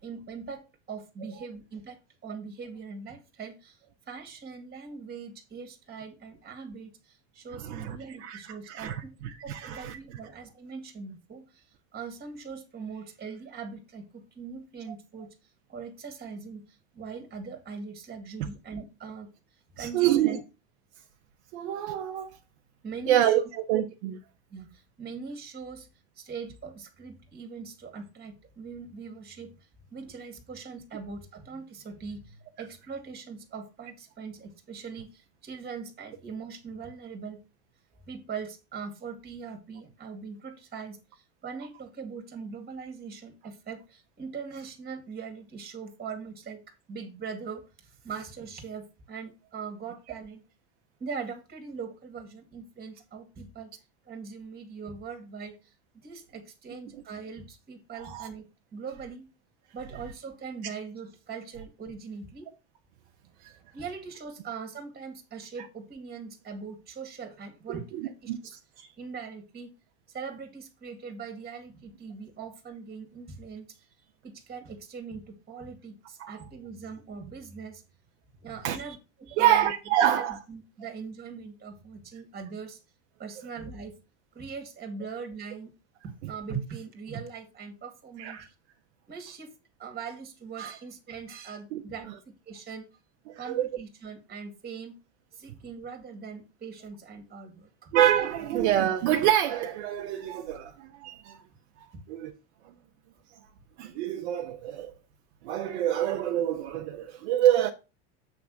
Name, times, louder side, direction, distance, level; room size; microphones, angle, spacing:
voice 1, 0.0-3.8 4.1-11.7 11.9-15.3 15.7-19.3 19.8-20.4 22.8-23.4 24.5-25.9 26.2-29.5 29.9-37.4 38.1-46.6 46.9-50.4 51.0-53.7 54.1-58.4 58.7-59.3 59.7-62.5 63.7-68.6 69.0-69.7 70.1-77.8 78.4-79.7 80.0-82.8 83.2-84.0 84.3-85.7 86.3-88.4 89.1-89.5 89.8-92.1 92.5-92.9 93.4-95.0 95.3-97.9 98.5-98.6, right 5 dB, 30° right, 2.3 m, -41 dB
voice 2, 7.6-9.0 9.5-10.0 19.8-20.4 21.5-22.4 23.1-23.4 23.7-24.2 58.0-58.3 67.7-68.4 68.8-68.9 76.2-76.4 78.6-78.8 79.4-80.4 88.2-88.5 91.7-91.8 93.3-93.7 97.9-101.4 101.8-102.3 103.8-104.9 105.4-107.7, right 11 dB, 80° right, 1.1 m, -26 dB
8.2 x 3.5 x 6.4 m
supercardioid pair, 115°, 34 cm